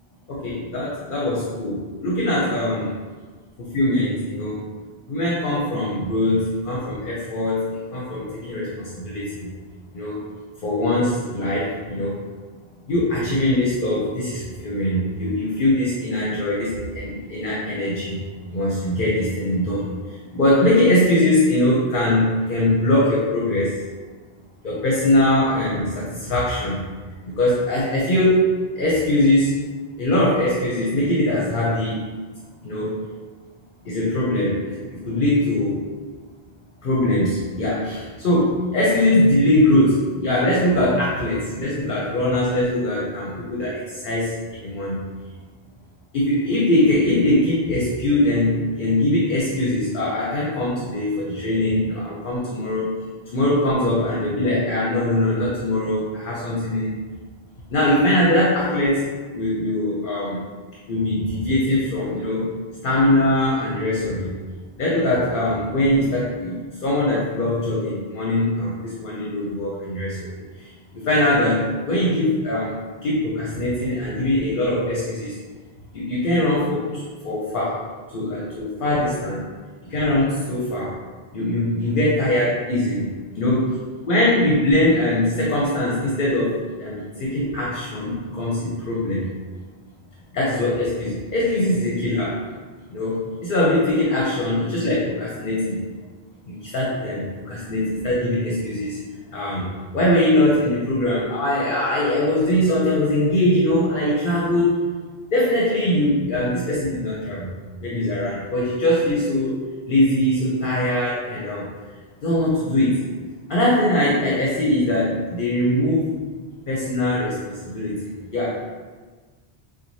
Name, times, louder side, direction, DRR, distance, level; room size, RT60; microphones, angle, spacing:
voice 1, 0.3-2.9 3.6-4.6 5.1-9.5 9.9-10.2 10.6-12.2 12.9-18.2 18.5-23.8 24.6-26.8 27.2-28.4 28.8-29.5 30.0-32.0 32.6-33.0 33.8-35.8 36.8-45.0 46.1-52.9 53.3-57.0 57.7-59.1 59.3-60.4 60.9-62.5 62.8-64.4 64.8-72.7 73.0-75.4 75.9-77.8 78.1-79.4 79.9-81.0 81.3-83.8 84.0-89.3 90.3-92.4 92.9-95.8 96.4-99.0 99.3-104.8 105.3-107.5 107.8-109.6 109.9-111.7 112.2-113.0 113.5-116.1 116.7-118.6, left 1 dB, 60° left, -5 dB, 0.8 m, -21 dB
3.9 x 2.2 x 3.0 m, 1.4 s
omnidirectional pair, 1.0 m